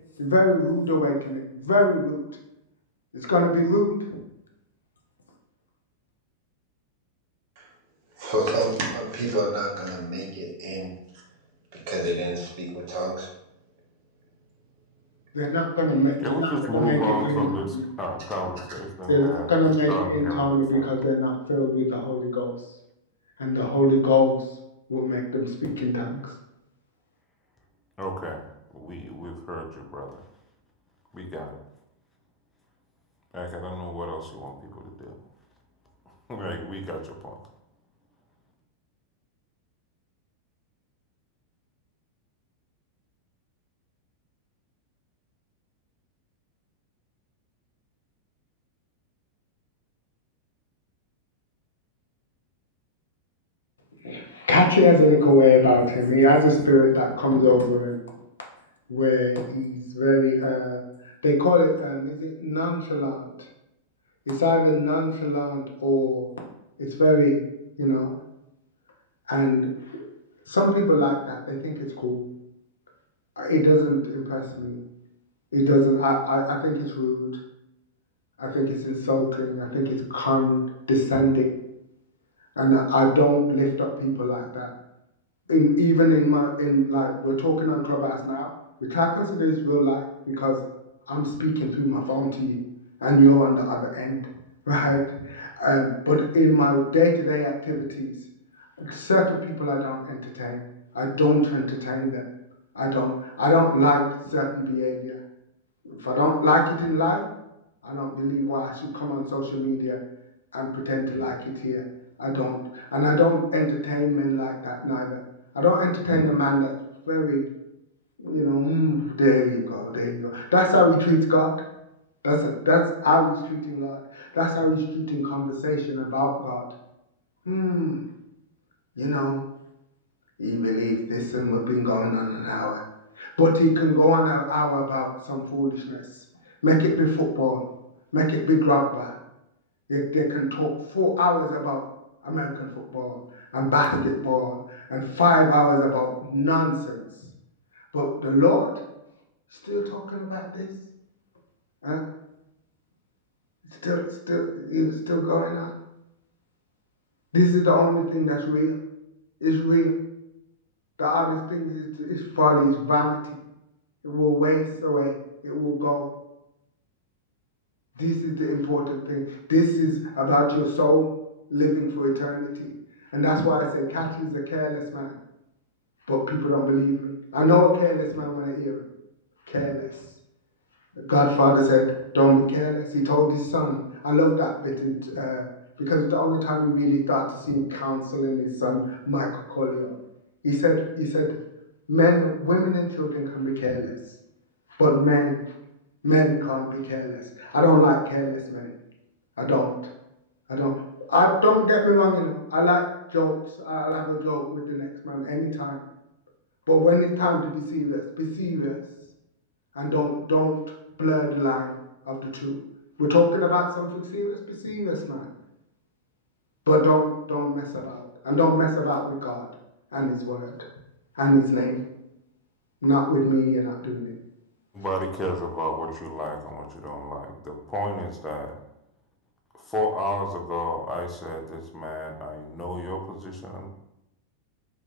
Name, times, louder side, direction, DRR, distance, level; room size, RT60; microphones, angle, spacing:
voice 1, 0.2-2.2 3.1-4.0 15.3-17.4 17.7-17.9 19.1-22.5 23.4-24.4 24.9-26.2 54.0-58.0 58.9-60.8 61.2-63.3 64.3-66.3 66.8-67.4 67.8-68.1 69.3-70.0 70.5-72.2 73.4-74.8 75.5-77.3 78.4-80.6 80.9-81.5 82.6-84.7 85.5-88.5 88.8-90.6 91.1-92.6 93.0-94.2 94.7-98.1 98.8-100.6 100.9-102.2 102.7-105.2 105.8-107.2 107.8-110.0 110.5-111.8 112.2-115.2 115.5-116.7 117.1-117.4 118.2-121.6 122.2-126.6 127.5-128.0 129.0-129.4 130.4-132.8 133.2-136.0 136.6-137.6 138.1-139.2 139.9-141.8 142.2-142.7 142.9-147.0 147.9-148.7 149.6-150.7 151.8-152.0 153.8-155.7 157.3-158.7 159.4-159.9 161.0-163.2 164.0-165.1 165.4-166.0 168.0-171.1 171.5-172.7 173.1-175.1 176.1-178.8 179.5-179.9 181.0-181.9 182.1-183.8 184.0-185.4 185.8-189.9 190.4-191.4 191.9-193.9 194.8-195.4 196.0-198.7 199.4-199.7 200.5-200.7 201.1-202.8 203.1-203.3 203.6-205.8 206.7-208.8 209.8-210.6 211.0-211.7 212.1-212.6 213.0-214.4 214.6-215.3 216.7-219.5 219.9-220.5 221.2-221.8 222.8-224.1, left 1 dB, 70° left, 2 dB, 0.5 m, -22 dB
voice 2, 8.2-10.9 11.7-13.3, right 1 dB, 50° right, -1 dB, 0.8 m, -28 dB
voice 3, 16.2-20.9 28.0-28.4 28.7-30.2 31.1-31.6 33.3-35.2 36.3-37.4 224.7-228.5 229.5-233.7, left 1 dB, 15° left, 2 dB, 0.5 m, -32 dB
2.4 x 2.3 x 3.2 m, 0.84 s
figure-of-eight pair, 90°, 0 cm